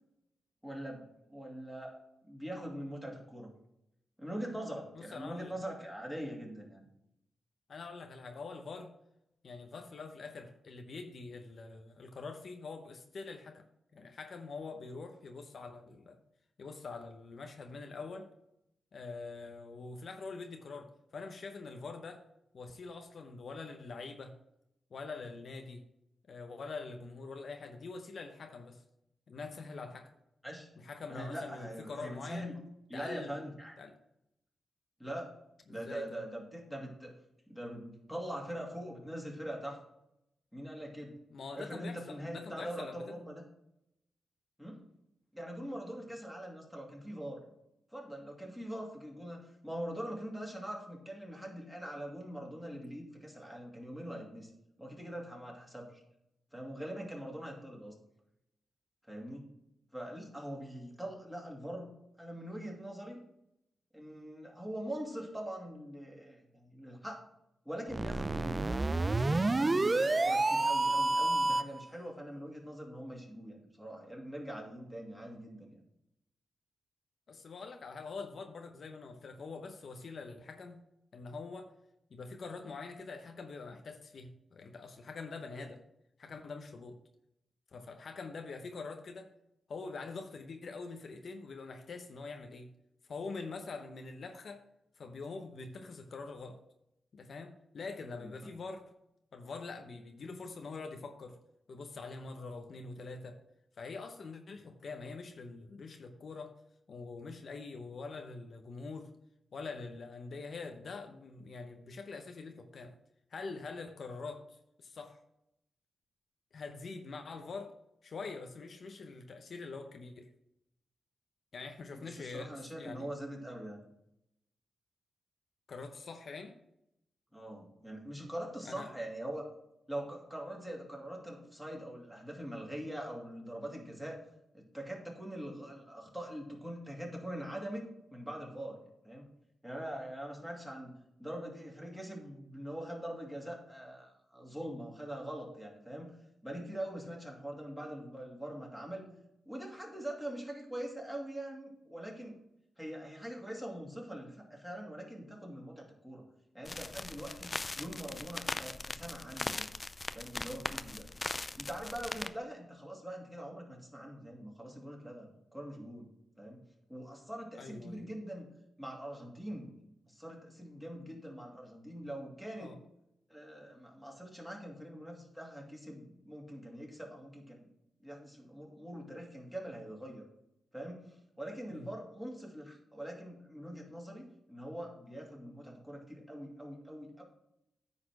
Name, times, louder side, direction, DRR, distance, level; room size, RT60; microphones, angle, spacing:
voice 1, 0.6-1.9 2.3-3.5 4.2-6.9 30.4-30.7 31.1-32.6 32.9-33.7 35.0-35.3 35.7-37.1 37.5-39.8 40.5-41.2 41.5-43.4 44.6-44.8 45.3-47.4 47.9-54.5 54.8-56.0 56.5-57.9 59.1-59.5 59.9-61.9 62.2-63.2 63.9-67.2 67.6-75.8 98.2-98.3 121.9-123.8 127.3-129.5 129.9-134.2 134.5-139.3 139.6-140.9 141.2-146.1 146.4-149.1 149.5-152.3 152.8-156.2 156.5-159.7 160.1-161.1 161.5-166.1 166.4-166.6 166.9-168.5 168.8-169.7 170.1-172.8 173.3-177.6 178.0-180.2 180.7-187.2, right 1 dB, 5° right, -1 dB, 2.5 m, -43 dB
voice 2, 4.9-5.5 7.7-8.9 9.4-13.7 13.9-16.2 16.6-18.3 18.9-22.2 22.5-24.4 24.9-25.8 26.3-28.8 29.3-30.1 30.8-32.5 32.9-33.4 33.8-33.9 35.7-36.2 41.3-43.0 77.3-80.8 81.1-81.7 82.1-85.8 86.2-87.0 87.7-89.3 89.7-92.7 93.1-94.6 95.0-96.6 97.1-98.8 99.3-101.4 101.7-103.4 103.8-106.5 106.9-109.1 109.5-112.9 113.3-115.2 116.5-117.7 118.0-120.3 121.5-123.1 125.7-126.5 128.6-128.9 167.5-168.0 172.6-172.8 181.7-181.9, left 4 dB, 65° left, 6 dB, 0.8 m, -44 dB
sound 1, 67.9-71.8, right 2 dB, 30° right, 0.4 m, -29 dB
sound 2, 156.6-162.3, left 3 dB, 30° left, 0.5 m, -40 dB
9.7 x 4.3 x 5.9 m, 0.80 s
cardioid pair, 75°, 0 cm